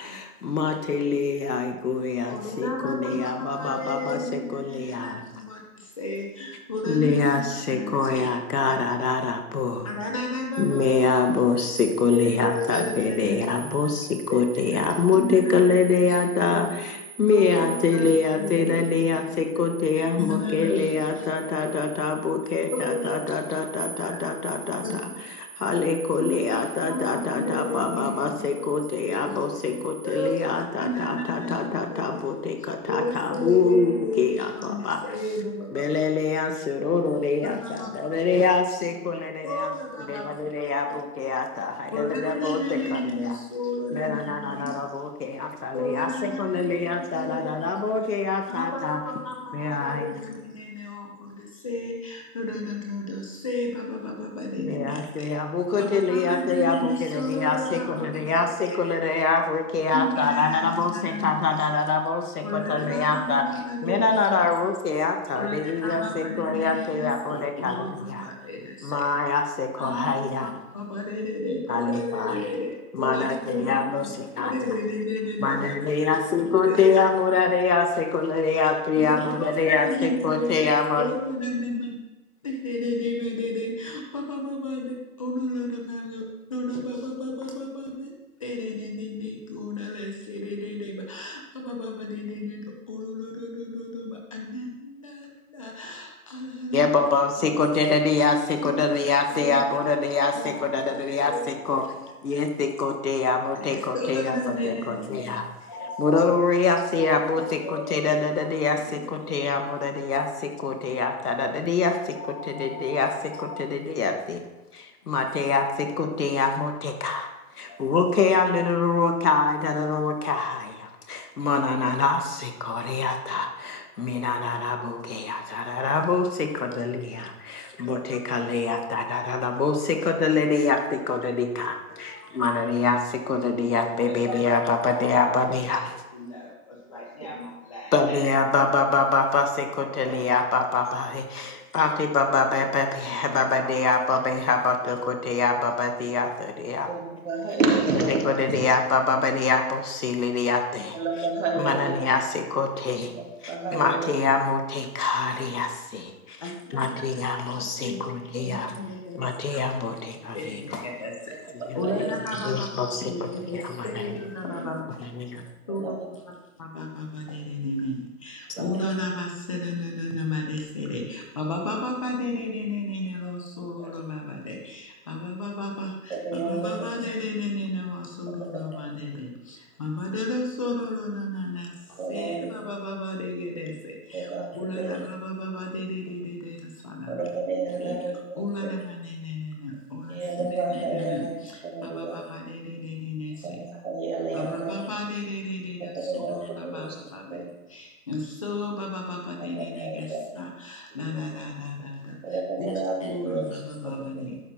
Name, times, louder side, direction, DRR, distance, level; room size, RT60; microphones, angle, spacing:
voice 1, 0.0-5.2 6.9-9.9 10.6-25.0 25.6-35.1 35.7-39.7 40.1-43.3 43.9-49.0 49.5-50.1 54.6-63.5 63.8-68.3 68.8-70.5 71.7-72.4 72.9-74.5 75.4-81.1 96.7-101.9 102.2-105.4 106.0-114.4 114.7-117.3 117.6-136.0 137.9-146.9 148.1-151.3 151.6-153.1 153.4-158.7 159.2-160.9 161.7-161.8 162.4-164.1 165.0-165.4, left 5 dB, 90° left, 5 dB, 1.5 m, -25 dB
voice 2, 2.3-8.3 9.8-11.1 11.5-11.6 12.1-13.5 13.8-13.9 15.1-15.9 16.3-16.9 17.3-18.9 19.3-19.6 19.9-21.3 21.6-21.8 22.7-23.5 24.8-25.2 26.1-32.2 32.9-36.0 36.8-36.9 37.4-38.0 38.8-39.0 39.4-40.5 40.9-41.0 41.9-44.8 45.7-47.7 48.4-55.3 55.8-58.4 58.7-58.8 59.9-61.6 62.4-64.2 65.3-69.0 69.8-77.4 79.1-80.7 80.9-82.0 82.4-88.1 88.4-96.9 97.4-97.6 98.6-98.9 99.3-99.7 100.1-101.9 103.5-105.4 105.7-106.2 107.0-108.1 108.8-109.1 111.8-113.6 117.7-117.8 127.6-128.0 132.1-132.4 134.0-134.4 135.2-135.3 136.1-137.9 141.4-141.5 141.8-141.9 143.0-143.2 143.6-143.7 156.4-157.0 157.6-158.0 158.4-159.4 159.9-160.0 160.3-161.3 161.7-165.1 165.3-166.2 166.6-187.3 187.7-187.9 188.4-193.6 194.3-204.4, left 2 dB, 25° left, 1 dB, 0.7 m, -33 dB
sound 1, 10.5-30.4, right 6 dB, 25° right, 2.1 m, -42 dB
voice 3, 146.9-148.6 150.9-152.0 153.1-154.1 161.6-162.1 165.7-165.9 168.6-168.9 173.8-173.9 176.1-176.9 178.4-178.8 182.0-182.5 184.1-184.5 184.7-185.0 187.1-188.7 190.1-191.4 191.6-192.2 193.4-194.7 195.8-196.4 196.6-197.0 197.3-197.5 199.4-200.2 201.1-201.4 202.2-203.0 203.2-203.5 203.8-203.9, right 3 dB, 55° right, -1 dB, 2.1 m, -30 dB
11.5 x 7.3 x 2.8 m, 1.1 s
hypercardioid pair, 170°, 44 cm